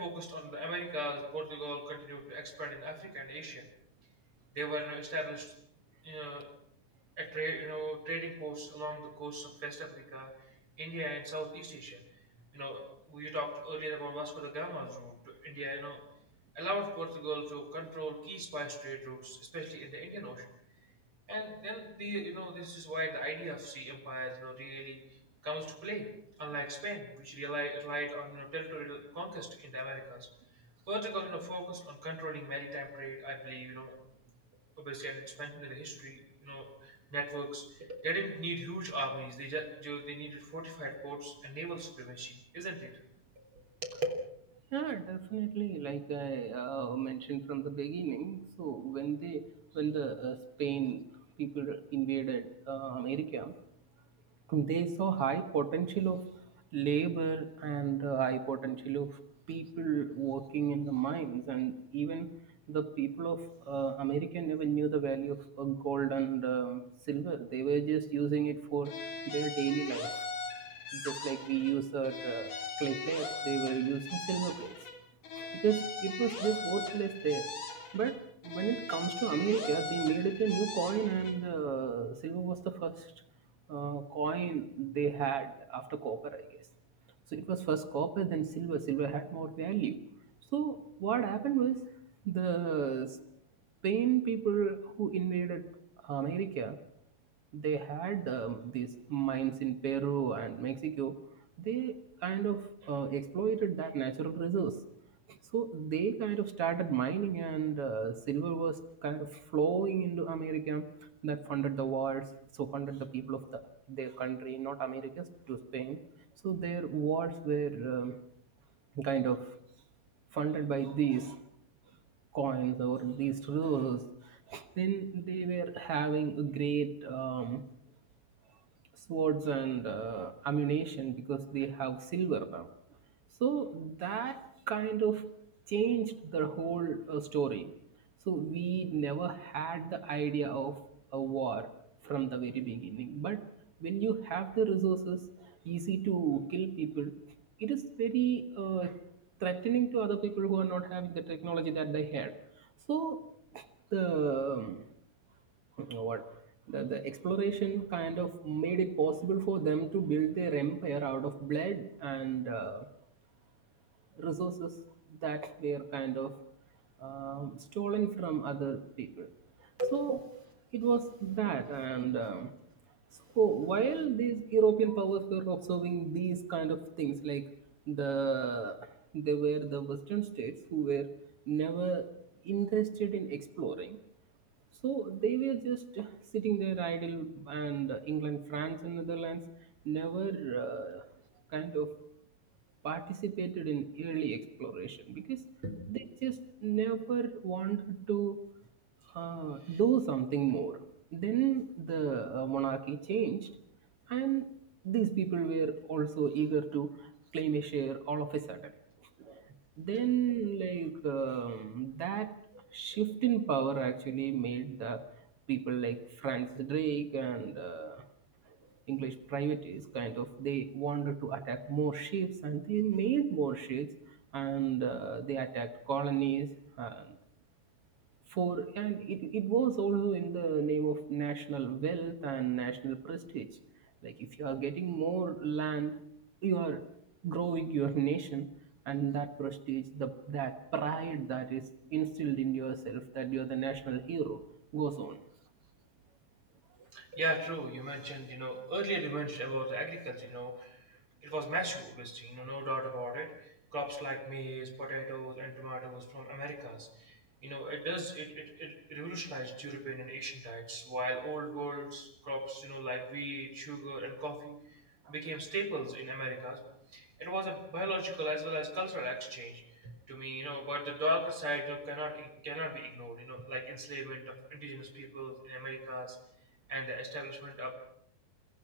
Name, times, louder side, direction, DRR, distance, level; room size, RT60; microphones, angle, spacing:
voice 1, 0.0-3.6 4.5-5.5 6.0-6.5 7.2-10.5 10.8-12.0 12.5-16.0 16.6-20.5 21.3-26.1 26.4-30.3 30.9-33.9 34.8-42.9 43.4-43.5 43.8-44.0 169.8-170.0 173.2-173.4 195.6-195.7 199.6-199.8 210.0-210.1 246.9-257.2 257.4-264.8 265.1-266.6 266.9-276.2 276.7-277.7, right 1 dB, 35° right, 7 dB, 4.3 m, -38 dB
voice 2, 44.7-49.4 49.7-51.0 51.4-53.5 54.5-56.2 56.7-59.2 59.5-62.3 62.7-68.9 69.3-70.1 70.9-74.7 75.4-77.5 77.9-78.2 78.4-83.1 83.7-86.6 87.3-90.0 90.5-91.8 92.2-93.3 93.8-95.6 96.0-96.8 97.5-101.1 101.6-104.8 105.3-110.9 111.2-112.3 112.5-113.6 113.9-116.0 116.4-118.2 119.0-119.5 120.3-121.4 122.3-127.6 129.1-132.7 133.4-134.4 134.7-135.3 135.7-137.7 138.3-140.8 141.1-141.7 142.0-143.4 143.8-147.1 147.6-149.0 149.4-153.2 153.5-153.6 153.9-154.8 155.8-156.3 156.7-162.9 164.1-164.7 165.1-166.3 167.0-169.3 169.9-170.2 170.7-172.5 173.3-177.4 177.9-181.1 181.5-182.1 182.4-184.0 184.8-189.4 189.8-191.0 191.5-191.9 192.8-195.4 195.9-198.4 199.1-200.8 201.1-203.5 204.1-204.5 204.8-208.7 209.2-209.4 209.8-212.3 212.7-215.0 215.5-218.0 218.9-223.9 224.3-226.5 226.8-227.1 228.3-233.5 234.0-236.0 236.4-236.9 237.2-238.5 238.9-244.4 244.7-245.2 265.1-265.2 269.9-270.0, right 7 dB, 65° right, 10 dB, 1.4 m, -33 dB
sound 1, 68.8-71.8 72.0-75.0 75.2-78.2 78.4-81.4, left 4 dB, 80° left, 5.8 m, -40 dB
27.5 x 23.5 x 6.1 m, 0.67 s
omnidirectional pair, 4.4 m